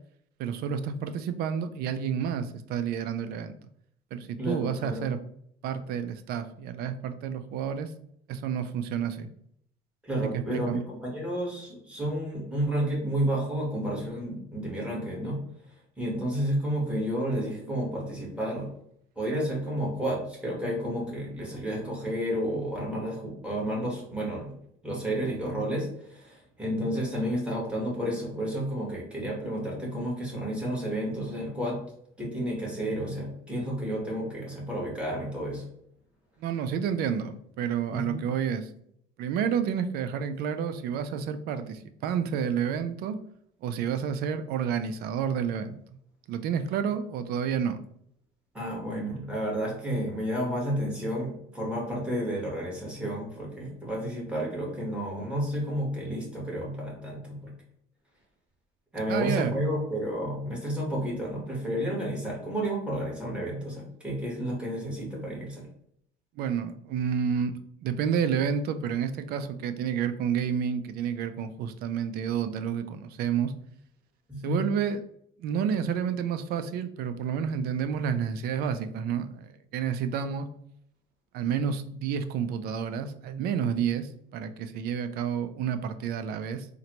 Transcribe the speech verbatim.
pero solo estás participando y alguien más está liderando el evento. Pero si tú Claro, vas a ser claro, parte del staff y a la vez parte de los jugadores, eso no funciona así. Así que claro, pero mis explícame. compañeros son un ranked muy bajo a comparación de mi ranked, ¿no? Y entonces es como que yo les dije como participar, podría ser como quads, creo que hay como que les ayuda a escoger o armar, las ju- o armar los, bueno, los héroes y los roles. Entonces también estaba optando por eso, por eso como que quería preguntarte cómo es que se organizan los eventos, o sea, el quad, qué tiene que hacer, o sea, qué es lo que yo tengo que hacer para ubicarme y todo eso. No, no, sí te entiendo, pero a lo Ujú. que voy es, primero tienes que dejar en claro si vas a ser participante del evento o si vas a ser organizador del evento. ¿Lo tienes claro o todavía no? Ah, bueno, la verdad es que me llama más la atención formar parte de la organización, porque participar creo que no, no soy como que listo, creo, para tanto, porque eh, me Ah, gusta el ya. juego, pero me estresa un poquito, ¿no? Preferiría organizar. ¿Cómo haríamos para organizar un evento? O sea, ¿qué, qué es lo que necesita para ingresar? Bueno, mm, depende del evento, pero en este caso que tiene que ver con gaming, que tiene que ver con justamente Dota, lo que conocemos, se Ujú. vuelve no necesariamente más fácil, pero por lo menos entendemos las necesidades básicas, ¿no? Eh, que necesitamos al menos diez computadoras, al menos diez para que se lleve a cabo una partida a la vez.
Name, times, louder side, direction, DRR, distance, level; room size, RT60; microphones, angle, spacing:
voice 1, 0.4-3.6 4.1-5.2 5.6-7.9 8.3-9.3 10.3-10.9 36.4-38.7 39.2-43.2 43.6-45.8 46.3-47.8 59.1-59.5 66.4-67.5 67.8-73.5 74.4-75.0 75.4-80.5 81.3-86.7, right 7 dB, 65° right, 10 dB, 0.4 m, -30 dB
voice 2, 4.4-5.1 10.0-15.4 16.0-18.7 19.1-24.5 24.8-31.8 32.2-35.6 37.9-38.2 48.5-57.5 58.9-65.7 74.3-74.6, equal, 5° right, -4 dB, 1.2 m, -31 dB
3.8 x 2.1 x 2.9 m, 0.70 s
cardioid pair, 130°, 17 cm